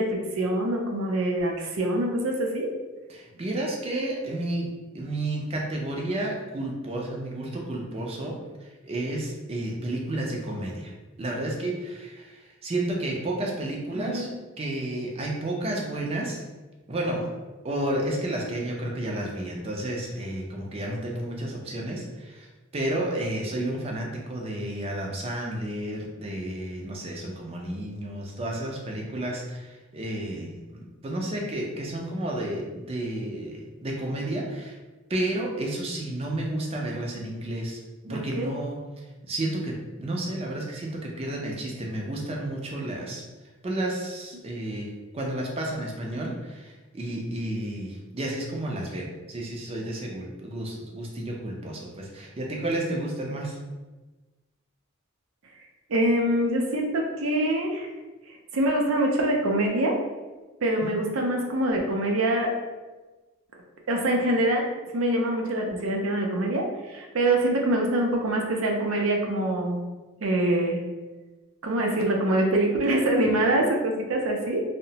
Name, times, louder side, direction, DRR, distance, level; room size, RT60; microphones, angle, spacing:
voice 1, 0.0-2.7 13.9-14.3 38.1-38.5 44.3-44.4 55.9-57.9 58.5-60.0 60.6-62.5 63.9-69.8 70.2-70.8 71.6-74.6, right 1 dB, 80° right, 1 dB, 0.5 m, -25 dB
voice 2, 3.1-8.3 8.6-10.9 11.2-14.3 14.6-16.4 16.9-17.3 17.6-22.5 22.7-34.8 35.1-43.2 43.6-53.6 60.8-60.9, right 1 dB, 30° right, -1 dB, 0.4 m, -31 dB
2.7 x 2.1 x 2.7 m, 1.2 s
head